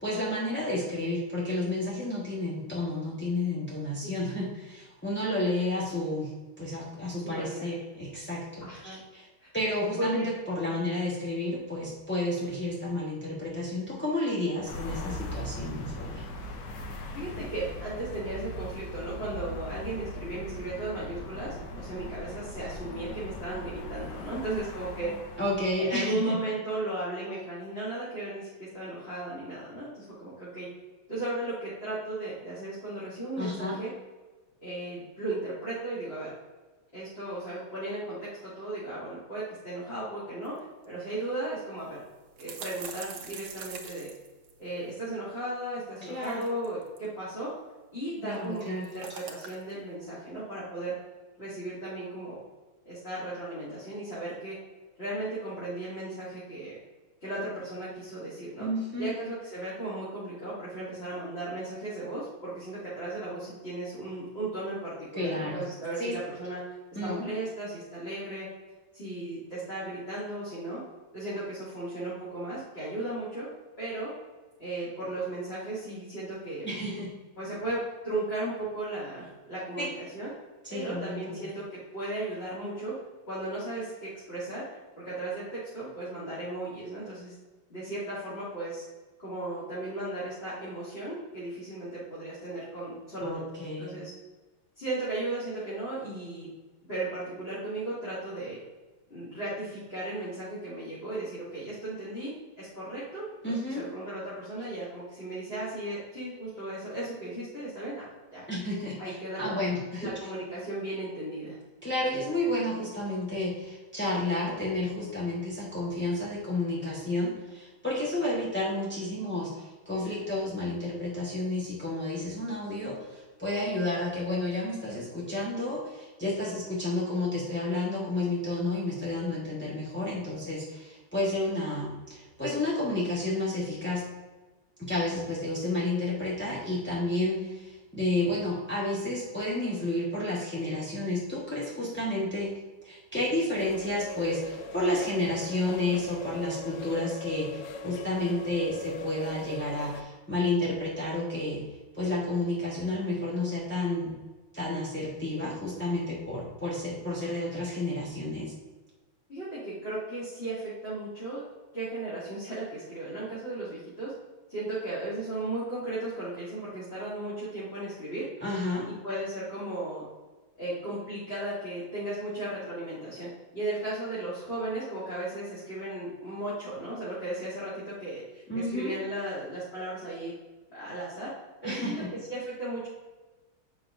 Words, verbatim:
Pues la manera de escribir, porque los mensajes no tienen tono, no tienen entonación. Uno lo lee a su, pues a, a su Estilo. parecer, exacto. Ajá. Pero justamente Oye por la manera de escribir, pues puede surgir esta malinterpretación. ¿Tú cómo lidias con esas situaciones, Oye? Fíjate que antes tenía ese conflicto, ¿no? Cuando alguien me escribía, me escribía todo en mayúsculas, o sea, en mi cabeza se asumía que me estaban gritando, ¿no? Entonces, como que en Okey. algún momento lo hablé y me dijeron: "No, nada que ver, ni siquiera estaba enojada ni nada", ¿no? Entonces fue como que okey. Entonces, ahora lo que trato de de hacer es cuando recibo un Ajá. mensaje, eh, lo interpreto y digo: "A ver, esto", o sea, poner en contexto todo, digo: "Ah, bueno, puede que esté enojado, puede que no", pero si hay duda, es como, a ver, eh, preguntar directamente de, eh: "¿Estás enojada? ¿Estás Claro. enojado? ¿Qué pasó?", y dar como que mi interpretación del mensaje, ¿no? Para poder recibir también como esta retroalimentación y saber que realmente comprendí el mensaje que que la otra persona quiso decir, ¿no? Ya en Ujú. caso que se vea como muy complicado, prefiero empezar a mandar mensajes de voz, porque siento que a través de la voz sí tienes un un tono en particular, ¿no? Claro, Puedes saber si la sí. persona está Ujú. molesta, si está alegre, si te está gritando, si no. Yo siento que eso funciona un poco más, que ayuda mucho, pero, eh, por los mensajes sí siento que, pues, se puede truncar un poco la la Sí. comunicación, Sí, pero también completamente. siento que puede ayudar mucho cuando no sabes qué expresar, porque a través del texto puedes mandar emojis, ¿no? Entonces, de cierta forma, puedes como también mandar esta emoción que difícilmente podrías tener con solo texto. Okey. Entonces, siento que ayuda, siento que no, y pero en particular conmigo trato de ratificar el mensaje que me llegó y decir: "Okey, esto entendí, es correcto", entonces, pues, se lo Ujú. pregunto a la otra persona y ya como que si me dice: "Ah, sí, eh, sí, justo eso eso que dijiste, ¿está bien?", ah, ya, ahí queda Ah, como bueno. la comunicación bien entendida. Claro, y es muy bueno justamente charlar, tener justamente esa confianza de comunicación, porque eso va a evitar muchísimos conflictos, malinterpretaciones y, como dices, un audio puede ayudar a que, bueno, ya me estás escuchando, ya estás escuchando cómo te estoy hablando, cómo es mi tono y me estoy dando a entender mejor. Entonces, puede ser una, pues, una comunicación más eficaz, que a veces, pues, te digo, se malinterpreta y también de, bueno, a veces pueden influir por las generaciones. ¿Tú crees justamente que hay diferencias, pues, por las generaciones o por las culturas que justamente se pueda llegar a malinterpretar o que, pues, la comunicación a lo mejor no sea tan tan asertiva justamente por por ser por ser de otras generaciones? Fíjate que creo que sí afecta mucho qué generación sea la que escribe, ¿no? En caso de los viejitos, siento que a veces son muy concretos con lo que dicen porque tardan mucho tiempo en escribir y Ajá. puede ser como, eh, complicada que tengas mucha retroalimentación. Y en el caso de los jóvenes, como que a veces escriben mucho, ¿no? O sea, lo que decía hace ratito que Ujú. escribían la las palabras ahí al azar, pero siento que sí afecta mucho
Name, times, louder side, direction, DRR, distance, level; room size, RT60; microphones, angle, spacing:
voice 1, 0.0-9.3 9.5-16.2 25.4-26.4 33.4-33.8 46.1-46.5 48.2-48.9 58.6-59.1 65.1-65.6 66.0-66.1 66.9-67.3 76.6-77.1 79.8-79.9 80.6-81.4 93.2-94.0 103.4-103.9 108.5-109.0 109.4-110.1 110.4-110.5 111.8-134.0 134.8-142.5 142.8-151.6 151.9-154.2 154.5-158.5 168.4-168.9 178.5-178.9 181.6-182.1, left 1 dB, 10° left, -6 dB, 0.5 m, -31 dB
voice 2, 7.1-7.7 8.6-9.0 9.4-9.5 10.0-10.3 10.6-10.8 17.1-25.1 25.8-30.7 31.1-33.9 34.6-36.3 36.9-42.0 42.4-44.1 44.6-47.5 47.9-50.9 51.4-52.4 52.9-54.5 55.0-56.8 57.2-58.7 59.0-66.6 67.0-68.5 68.9-70.8 71.1-73.5 73.8-74.1 74.6-76.7 77.4-80.3 80.7-83.0 83.3-87.4 87.7-88.8 89.2-93.4 93.8-94.1 94.8-96.5 96.9-98.6 99.1-108.0 108.3-108.4 109.0-109.6 110.0-111.6 129.1-129.3 159.3-161.4 161.7-164.1 164.5-168.3 168.8-170.0 170.6-173.3 173.5-180.3 180.7-181.3 181.6-182.0 182.3-182.9, right 2 dB, 30° left, -11 dB, 2.5 m, -36 dB
sound 1, 14.7-25.8, left 1 dB, 65° left, 1.2 m, -39 dB
Jello Squish, 40.5-40.6 40.8-40.9 41.8-44.9 46.0-47.1 48.3-49.7, right 6 dB, 75° right, 1.7 m, -44 dB
sound 2, 143.6-150.0, left 4 dB, 85° left, 1.5 m, -40 dB
7.6 x 6.0 x 2.6 m, 1.2 s
omnidirectional pair, 2.4 m